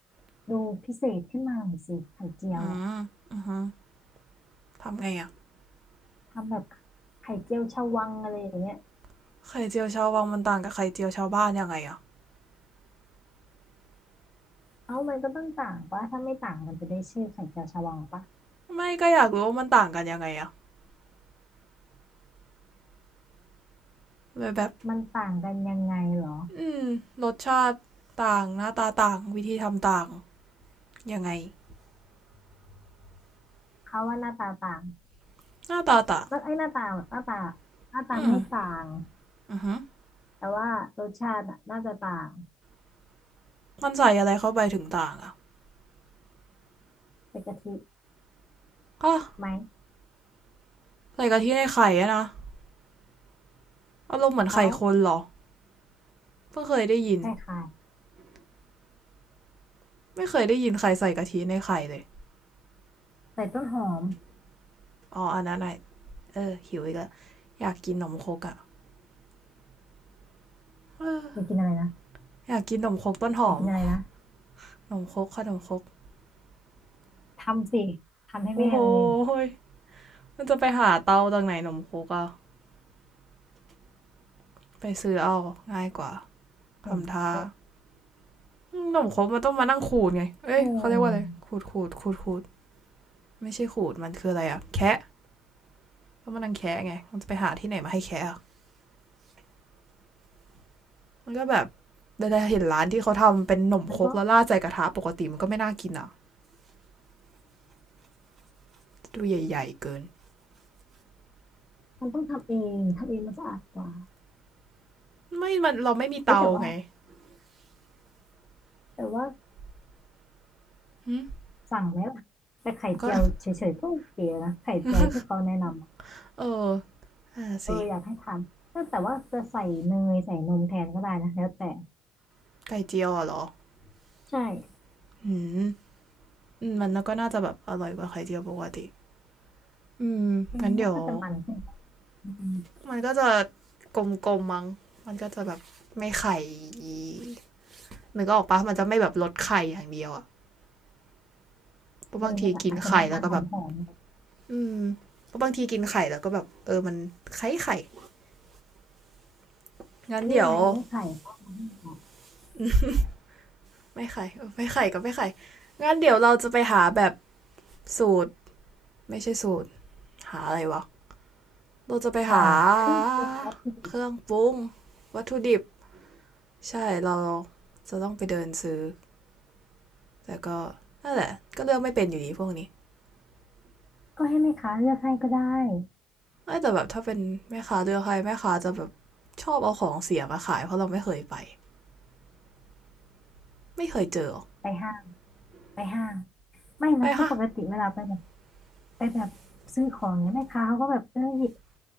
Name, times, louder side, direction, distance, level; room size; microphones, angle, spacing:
voice 1, 0.5-2.8 6.3-6.6 7.2-8.8 14.9-18.2 24.8-26.5 33.9-34.9 36.3-37.5 37.9-39.0 40.4-42.4 47.3-47.8 49.4-49.6 54.5-54.8 57.2-57.7 63.4-64.2 71.3-71.9 73.5-74.1 77.4-78.0 78.3-79.1 86.8-87.1 87.3-87.4 90.6-91.4 103.9-104.2 112.0-114.0 116.3-116.7 119.0-119.3 121.7-122.2 122.6-125.8 127.7-128.5 128.7-131.8 134.3-134.7 140.5-141.6 142.2-142.6 152.2-153.8 160.3-162.0 172.3-172.6 172.9-173.9 184.2-185.9 194.6-195.1 195.8-196.2 196.8-198.2 199.0-199.3 199.8-201.5, left 1 dB, 25° left, 0.9 m, -30 dB
voice 2, 2.5-3.7 4.8-5.3 9.5-12.0 18.7-20.5 24.4-24.7 26.5-27.7 28.2-30.2 31.1-31.5 35.7-36.2 38.1-38.4 39.5-39.8 43.8-45.3 49.0-49.3 51.2-52.3 54.1-55.3 56.5-57.3 60.2-62.0 65.1-65.8 66.4-67.1 67.6-68.5 71.0-71.3 72.5-73.9 74.6-75.8 78.6-79.5 80.4-82.3 84.8-86.2 86.8-87.5 88.7-91.3 91.5-92.4 93.4-95.0 96.3-98.4 101.3-101.7 102.2-106.1 109.1-110.1 115.3-116.8 121.1-121.2 123.0-123.2 124.8-125.2 126.1-126.8 127.3-127.8 132.7-133.5 135.2-135.7 136.6-138.9 140.0-141.2 142.8-143.5 143.9-144.8 145.1-145.6 146.0-147.4 148.1-150.2 152.1-153.4 154.5-155.0 155.3-158.1 160.1-160.8 162.5-163.0 164.0-167.1 167.9-168.3 169.1-169.6 170.2-170.8 171.9-173.5 173.9-174.7 175.1-175.6 176.6-177.4 177.9-178.9 180.3-180.7 181.0-182.7 186.5-188.9 189.4-191.5 193.8-194.4 197.0-197.3, right 4 dB, 40° right, 0.6 m, -26 dB
2.6 x 2.0 x 2.4 m
hypercardioid pair, 60°, 0 cm